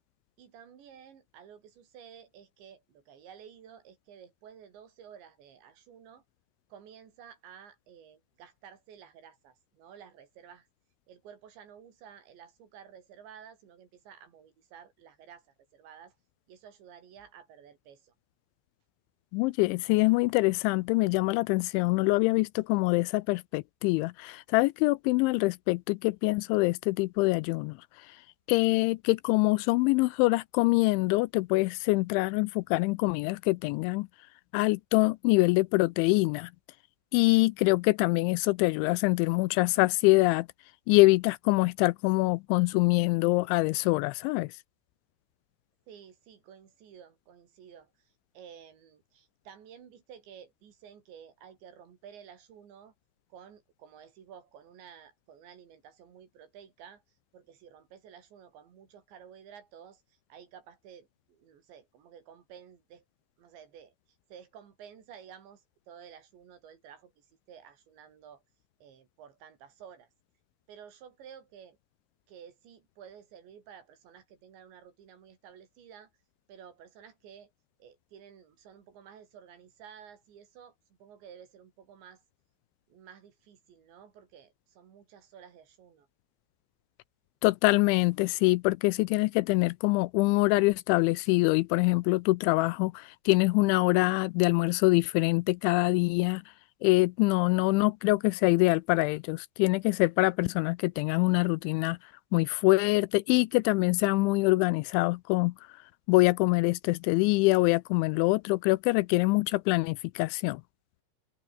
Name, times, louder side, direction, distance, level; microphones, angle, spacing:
voice 1, 0.4-6.2 6.7-10.7 11.1-16.2 16.5-18.1 45.9-52.9 53.3-57.0 57.3-63.1 63.4-64.0 64.3-68.4 68.8-70.1 70.7-71.8 72.3-76.1 76.5-77.5 77.8-82.2 82.9-86.1, right 8 dB, 65° right, 5.5 m, -52 dB
voice 2, 19.3-27.8 28.5-34.1 34.5-36.5 37.1-40.5 40.9-44.5 87.4-96.4 96.8-102.0 102.3-105.5 106.1-110.6, left 23 dB, 85° left, 2.8 m, -25 dB
omnidirectional pair, 5.5 m